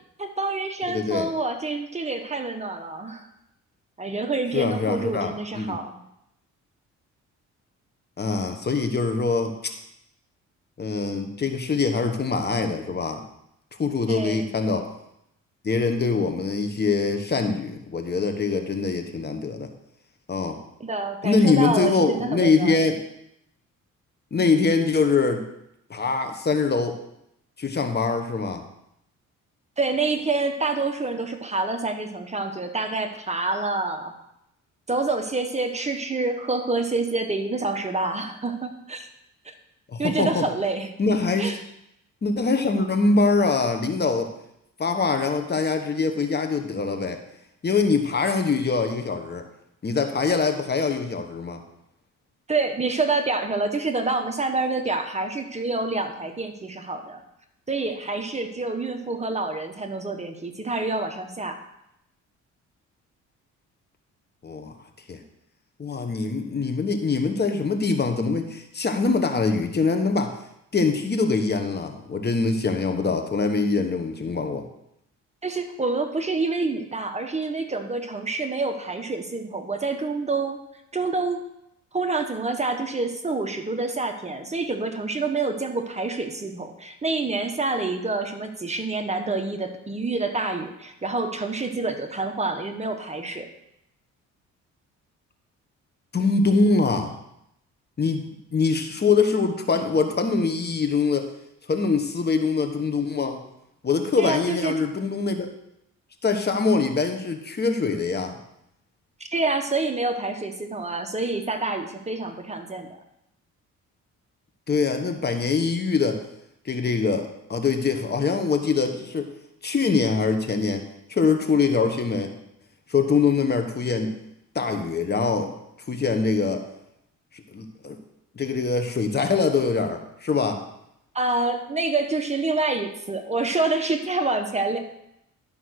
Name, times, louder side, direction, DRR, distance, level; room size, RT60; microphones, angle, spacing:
voice 1, 0.0-3.3 4.0-6.0 14.1-14.5 20.8-22.8 29.8-34.1 34.9-39.1 40.0-40.9 41.4-41.6 52.5-57.2 57.7-61.6 75.4-80.6 80.9-81.4 81.9-93.5 104.2-104.7 109.3-112.9 131.1-134.8, right 3 dB, 20° right, 5 dB, 1.2 m, -27 dB
voice 2, 0.9-1.3 4.5-5.8 8.2-9.7 10.8-13.2 13.8-14.9 15.6-19.7 20.3-20.6 21.2-23.0 24.3-25.4 25.9-27.0 27.6-28.6 39.9-40.5 41.0-41.6 42.2-44.3 44.8-47.2 47.6-49.5 49.8-51.6 64.4-64.7 65.1-65.2 65.8-70.3 70.7-74.7 96.1-97.1 98.0-101.3 101.7-103.4 103.8-105.5 106.2-108.4 114.7-116.2 116.6-119.3 119.6-120.8 121.1-122.3 122.9-124.1 124.5-125.5 125.9-126.6 127.5-128.0 128.4-130.6, left 4 dB, 35° left, 6 dB, 1.3 m, -23 dB
11.5 x 5.4 x 6.5 m, 0.79 s
cardioid pair, 90°, 30 cm